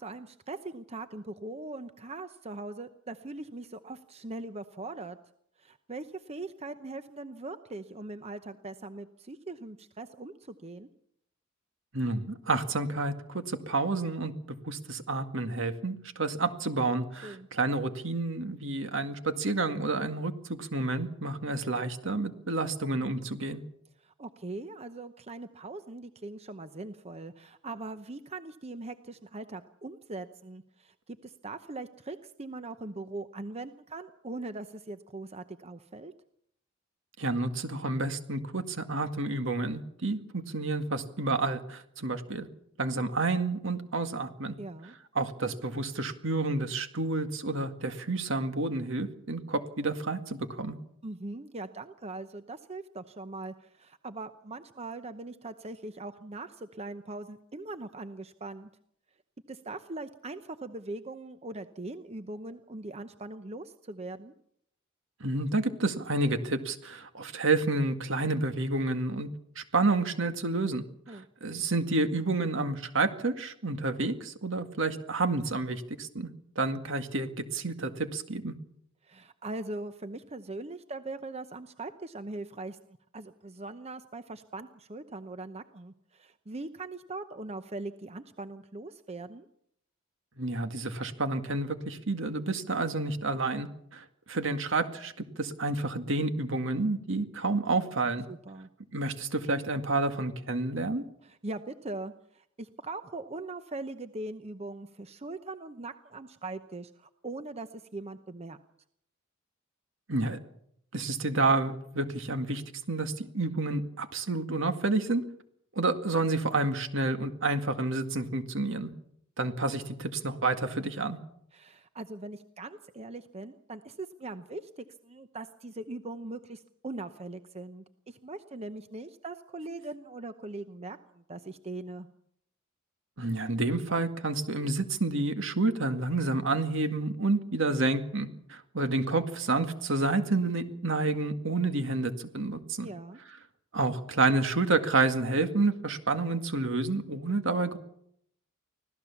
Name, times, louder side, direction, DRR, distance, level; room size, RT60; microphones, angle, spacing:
voice 1, 0.0-5.2 5.6-10.9 17.2-17.5 24.0-36.1 44.6-45.0 51.0-58.7 59.5-64.3 71.1-71.3 79.0-89.5 98.3-98.7 101.2-108.6 121.5-132.1 142.8-143.2, right 2 dB, 30° right, 10 dB, 0.8 m, -41 dB
voice 2, 11.9-14.3 14.6-23.6 37.2-42.5 42.8-44.6 45.2-50.7 65.2-69.3 69.6-70.8 71.1-76.3 76.6-78.5 90.4-98.2 98.9-101.0 110.1-110.4 110.9-112.6 112.9-115.2 115.8-118.9 119.4-121.2 133.2-142.9 143.7-147.8, right 3 dB, 65° right, 8 dB, 2.0 m, -29 dB
25.0 x 16.5 x 7.1 m, 0.72 s
head